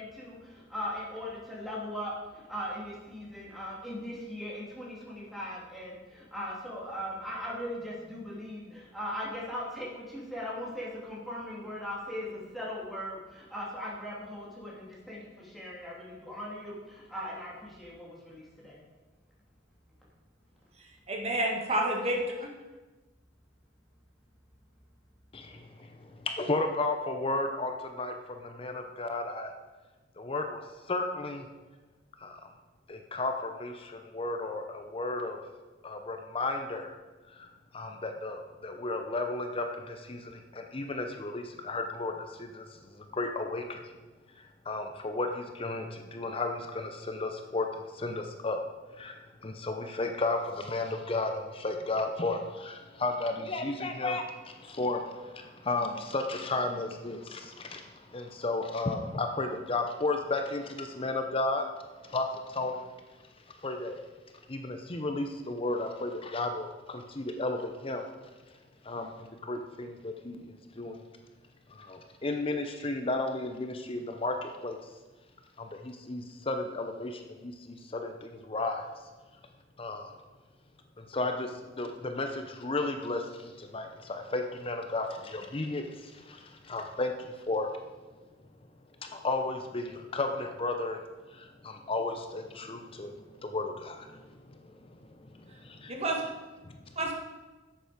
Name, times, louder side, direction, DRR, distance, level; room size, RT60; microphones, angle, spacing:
voice 1, 0.0-18.8 25.5-25.6, equal, ahead, -6 dB, 2.8 m, -39 dB
voice 2, 21.1-22.2 95.9-96.2 97.0-97.1, right 1 dB, 35° right, 1 dB, 1.7 m, -29 dB
voice 3, 25.3-29.5 30.2-30.6 30.9-31.5 32.2-32.4 32.9-35.4 35.8-36.9 37.3-37.5 37.7-43.9 44.4-48.6 48.9-61.7 62.0-62.9 63.6-63.9 64.5-68.0 68.8-71.0 71.7-74.8 75.6-78.9 79.8-80.1 81.0-87.7 89.1-91.0 91.3-96.0 96.6-96.8, left 2 dB, 30° left, 5 dB, 0.7 m, -34 dB
10.5 x 8.2 x 5.1 m, 1.2 s
head